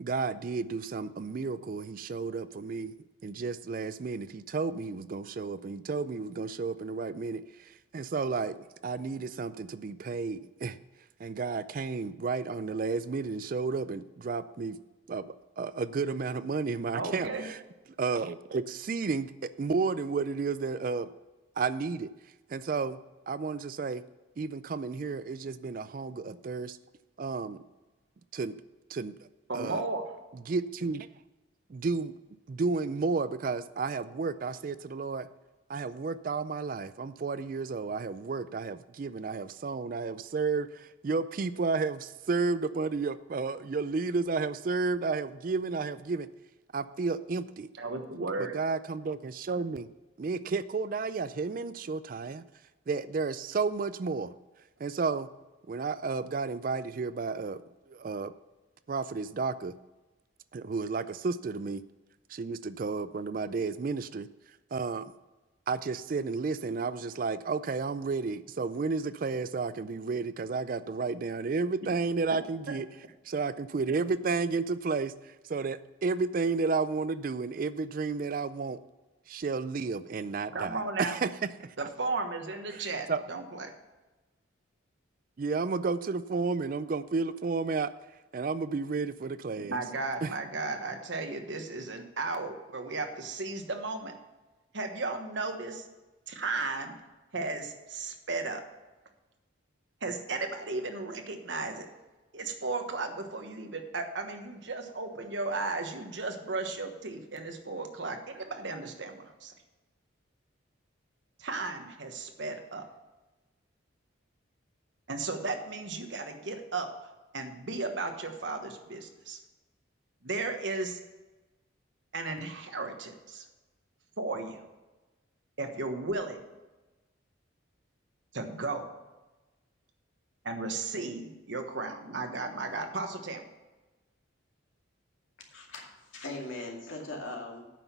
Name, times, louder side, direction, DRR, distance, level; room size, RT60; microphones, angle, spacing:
voice 1, 0.0-2.9 3.2-10.8 11.2-14.8 15.1-17.6 18.0-21.1 21.6-22.1 22.5-23.0 23.3-24.0 24.4-26.8 27.2-27.6 28.3-28.5 28.9-29.3 29.5-29.8 30.5-31.1 31.7-32.1 32.5-35.3 35.7-46.3 46.7-47.7 48.5-49.9 50.2-52.4 52.9-54.3 54.8-55.3 55.7-57.6 57.9-58.3 58.9-59.7 60.5-61.8 62.3-64.3 64.7-65.1 65.7-72.9 73.2-78.8 79.3-81.3 81.6-81.9 82.7-83.2 85.4-87.9 88.3-89.8 90.2-90.3, right 4 dB, 45° right, 15 dB, 0.3 m, -32 dB
voice 2, 16.9-17.4 29.5-30.0 47.8-48.5 71.8-71.9 72.7-72.8 80.5-81.2 81.8-83.7 89.7-94.2 94.7-95.8 96.3-96.9 97.3-98.6 100.0-101.9 102.3-109.5 111.4-112.8 115.1-116.9 117.3-119.4 120.2-121.0 122.1-123.4 124.2-124.6 125.6-126.4 128.3-128.9 130.4-133.4, right 3 dB, 65° right, 5 dB, 1.3 m, -35 dB
voice 3, 135.5-137.7, left 2 dB, 80° left, 0 dB, 2.2 m, -40 dB
9.1 x 6.0 x 6.9 m, 1.1 s
head